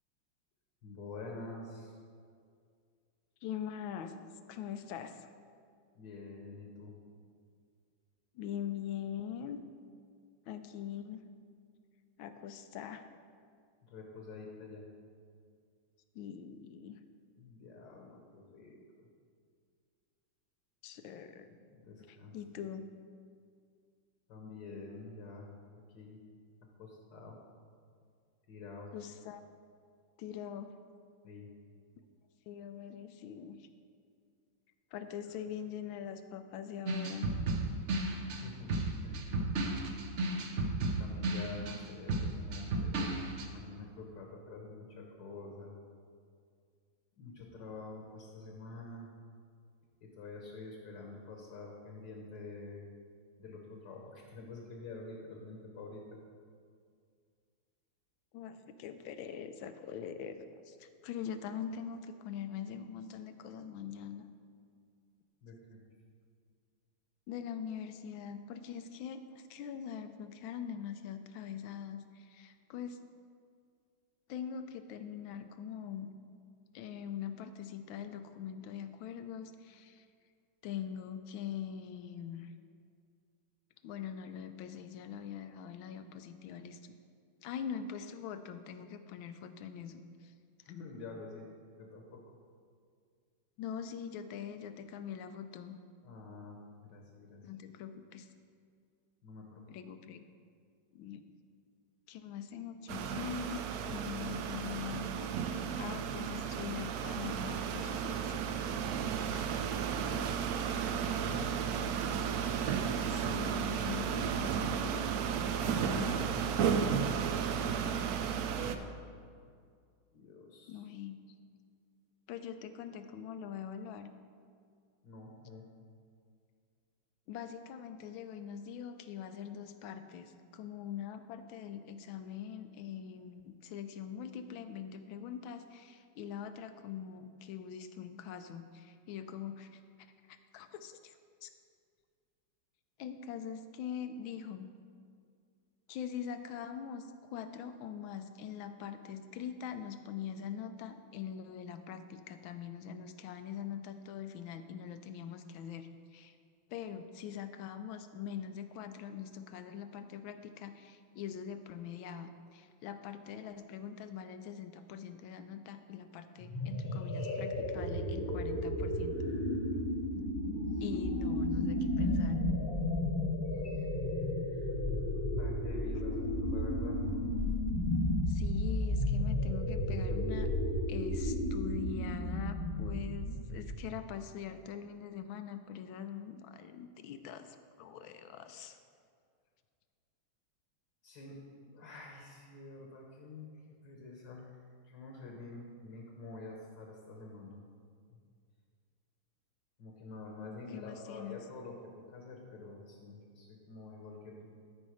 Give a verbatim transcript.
Buenas, ¿Qué más? ¿Cómo estás? bien, ¿y tú? Bien, bien. Aquí acostada. Reposadita ya. Y Diablo, qué rico. chévere. ¿Y Descanso. tú? También ya aquí acostado, tirado. Acostada, tirado. Ahí. Merecido, merecido. Aparte estoy bien llena de las papas de ahora. También ya, no sé, pues como que mañana creo que va a tocar hacer mucha cosa, mucho trabajo para esta semana y todavía estoy esperando para estar pendiente de- del otro trabajo que tenemos que enviar literalmente para ahorita. Ay, qué pereza, colega. Pero yo también tengo que ponerme a hacer un montón de cosas mañana ¿De qué? de la universidad, porque es que, es que, o sea, bloquearon demasiado atravesadas. Pues tengo que terminar como eh, una partecita del documento de acuerdos. Tengo que, bueno, no, lo de P seis ya lo había dejado en la diapositiva, listo. Ay, no he puesto foto, tengo que poner foto en eso. Diablo, sí, yo tampoco. No, sí, yo te, yo te cambié la foto, Ah, gracias, no gracias. te preocupes, No me preocupo. prego, prego. Bien. ¿Qué más tengo que hacer? Ah, pues estudiar para el examen. No, Dios. eh, pues yo te conté cómo lo voy a evaluar. No, ¿cómo? Básicamente llegó y nos dijo que iba a ser dos partes, como una parte del examen en selección múltiple, veinte preguntas, y la otra como que busque un caso. Y yo como, ¿cómo se llama eso? El caso es que dijo que si sacábamos cuatro o más en la parte escrita, nos ponía esa nota en lo de la práctica también, o sea, nos quedaba en esa nota todo el final y no lo teníamos que hacer. Pero si sacábamos menos de cuatro, nos tocaba hacer la parte práctica y eso se promediaba. La parte de las preguntas vale el sesenta por ciento de la nota y la parte, entre comillas, práctica vale el cuarenta por ciento. Mm, Y no, no sé qué pensar. Está heavy el asunto, la verdad. Sí, es que me tengo que pegar una estudiada, pues es que era para estudiar todo el fin de semana, pero esas malditas pruebas. Sí, ay, sí, de verdad que, qué pereza. Yo no sé ni, ni cómo voy a estar esta semana. Como que no, no es ni que ¿Qué la más aprobaría tienes? todo lo que toca hacer, pero sí, estoy como igual que tú.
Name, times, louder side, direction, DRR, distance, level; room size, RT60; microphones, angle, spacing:
voice 1, 0.8-2.0 5.9-6.9 13.9-14.8 17.4-19.1 21.6-22.3 24.3-25.5 25.9-26.2 26.8-27.4 28.5-28.9 31.2-31.5 38.3-38.7 39.0-39.2 39.6-39.9 41.0-45.7 47.2-49.1 50.0-52.9 53.4-56.2 65.4-65.8 90.7-91.5 91.8-92.2 96.0-97.4 99.2-99.6 109.8-110.5 111.2-111.8 120.1-120.9 125.0-125.7 170.4-170.8 175.4-177.0 191.0-194.6 194.9-197.6 198.1-198.2 199.8-204.5, left 3 dB, 65° left, 0 dB, 1.6 m, -47 dB
voice 2, 3.4-4.1 4.5-5.3 8.3-9.6 10.5-11.2 12.2-13.1 16.1-17.0 20.8-21.5 22.0-22.9 28.9-29.4 30.2-30.7 32.5-33.7 34.9-37.3 58.3-64.2 67.3-73.0 74.3-76.1 76.7-80.0 80.6-82.5 83.8-87.0 87.4-90.3 93.6-95.8 97.4-98.3 99.7-100.2 100.9-101.2 102.1-108.2 108.7-108.8 109.3-109.4 110.3-110.4 113.1-115.2 115.6-117.4 120.7-121.2 122.3-124.1 127.3-139.8 140.3-141.5 143.0-144.7 145.9-156.4 156.7-169.3 170.1-170.4 170.8-172.4 175.9-176.0 178.3-180.5 180.9-188.8 200.7-201.4, left 8 dB, 80° left, 9 dB, 1.4 m, -43 dB
sound 1, 36.9-43.4, right 2 dB, 50° right, 0.9 m, -33 dB
sound 2, 102.9-118.8, right 7 dB, 80° right, 0.8 m, -33 dB
sound 3, 166.4-184.0, left 1 dB, 35° left, 1.2 m, -33 dB
12.5 x 5.3 x 4.9 m, 2.2 s
omnidirectional pair, 2.2 m